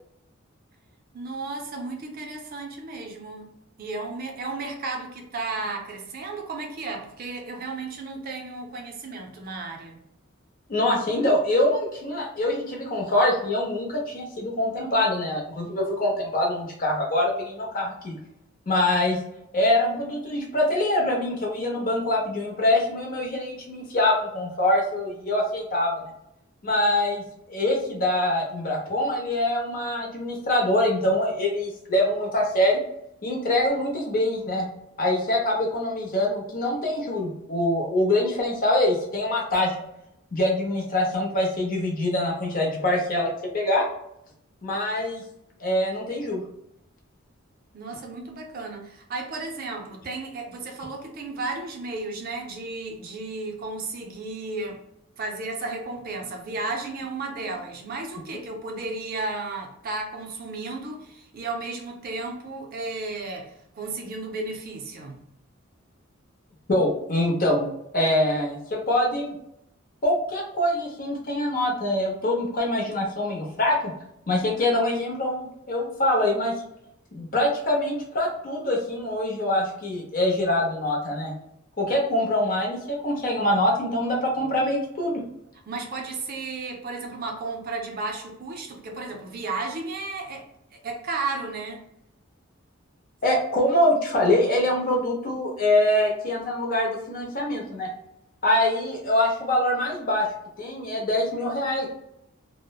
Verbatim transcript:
Nossa, muito interessante mesmo. E é um, me- é um mercado que está crescendo? Como é que é? Porque eu realmente não tenho conhecimento na área. Nossa, então, eu não tinha, eu já tive consórcio e eu nunca tinha sido contemplado, né? Inclusive eu fui contemplado num de carro agora, eu peguei meu carro aqui. Mas era um produto de prateleira pra mim, que eu ia no banco lá pedir um empréstimo e o meu gerente me enfiava no consórcio e eu aceitava, né? Mas esse da Embracon, ele é uma administradora, então eles levam muito a sério e entregam muitos bens, né? Aí você acaba economizando, que não tem juro. O, o grande diferencial é esse, tem uma taxa de administração que vai ser dividida na quantidade de parcela que você pegar, mas é, não tem juro. Nossa, muito bacana. Aí, por exemplo, tem, é, você falou que tem vários meios, né, de, de conseguir fazer essa recompensa. Viagem é uma delas. Mas o que que eu poderia estar consumindo e ao mesmo tempo é, conseguindo benefício? Show. Então, é, você pode qualquer coisa assim que tenha nota. Eu tô com a imaginação meio fraca, mas se você quer dar um exemplo, eu falo aí, mas praticamente para tudo assim hoje eu acho que é gerado nota, né? Qualquer compra online você consegue uma nota, então dá para comprar meio que tudo. Mas pode ser, por exemplo, uma compra de baixo custo, porque, por exemplo, viagem é, é, é caro, né? É, como eu te falei, ele é um produto é, que entra no lugar do financiamento, né? Aí eu acho que o valor mais baixo que tem é dez mil reais.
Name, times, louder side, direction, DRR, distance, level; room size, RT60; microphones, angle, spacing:
voice 1, 1.1-3.5 3.8-10.0 47.7-54.8 55.2-65.2 85.7-90.5 90.7-91.8, right 3 dB, 45° right, 2 dB, 0.4 m, -33 dB
voice 2, 10.7-18.1 18.7-19.2 19.5-26.1 26.6-32.8 33.2-34.7 35.0-39.7 40.3-43.3 43.5-43.8 44.6-45.2 45.6-46.4 66.7-67.6 67.9-69.4 70.0-73.9 74.3-76.5 77.1-81.3 81.8-85.2 93.2-97.9 98.4-100.3 100.6-101.9, left 1 dB, 40° left, -1 dB, 0.6 m, -24 dB
2.9 x 2.0 x 2.2 m, 0.78 s
head